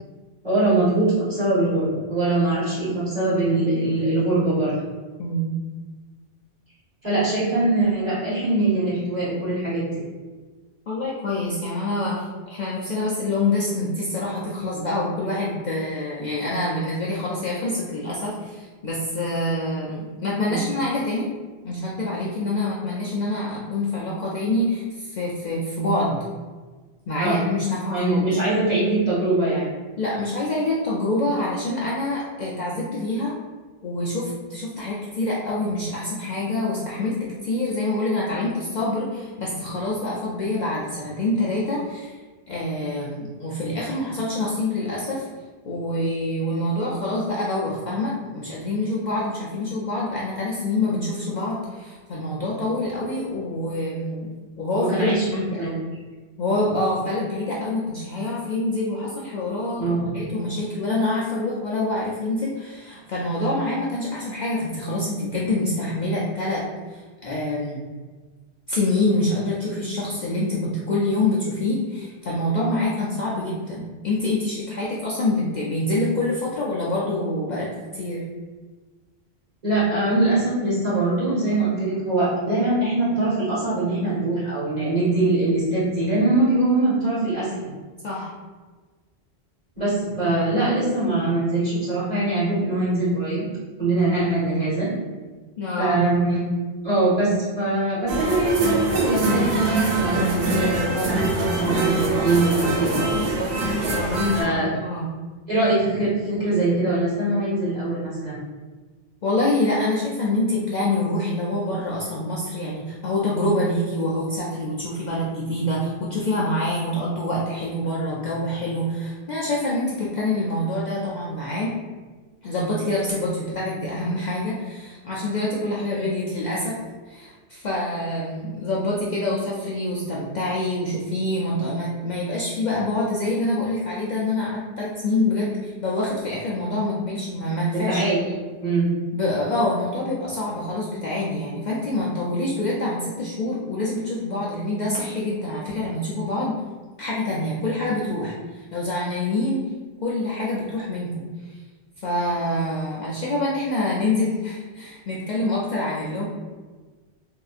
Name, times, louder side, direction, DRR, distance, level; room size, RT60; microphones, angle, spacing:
voice 1, 0.4-4.7 7.0-10.0 20.5-20.6 27.2-27.4 27.9-29.6 54.8-55.7 59.8-60.1 79.6-87.7 89.8-93.5 93.8-94.9 95.8-96.4 96.8-103.0 104.4-104.7 105.5-108.4 137.8-138.2 138.6-138.9, right 2 dB, 45° right, -11 dB, 1.3 m, -22 dB
voice 2, 5.2-5.5 10.9-21.3 21.6-26.2 27.1-28.3 30.0-33.3 33.8-42.2 42.5-45.3 45.6-54.3 54.6-55.5 56.4-59.9 60.1-66.6 66.9-67.8 68.7-78.2 88.0-88.3 95.6-96.0 103.9-105.1 109.2-121.8 122.4-126.8 127.1-138.0 139.1-146.6 147.0-149.7 150.0-151.6 152.0-156.3, left 2 dB, 55° left, -6 dB, 0.5 m, -26 dB
sound 1, 98.1-104.4, right 2 dB, 65° right, 0.8 m, -24 dB
3.7 x 2.5 x 2.4 m, 1.4 s
omnidirectional pair, 1.1 m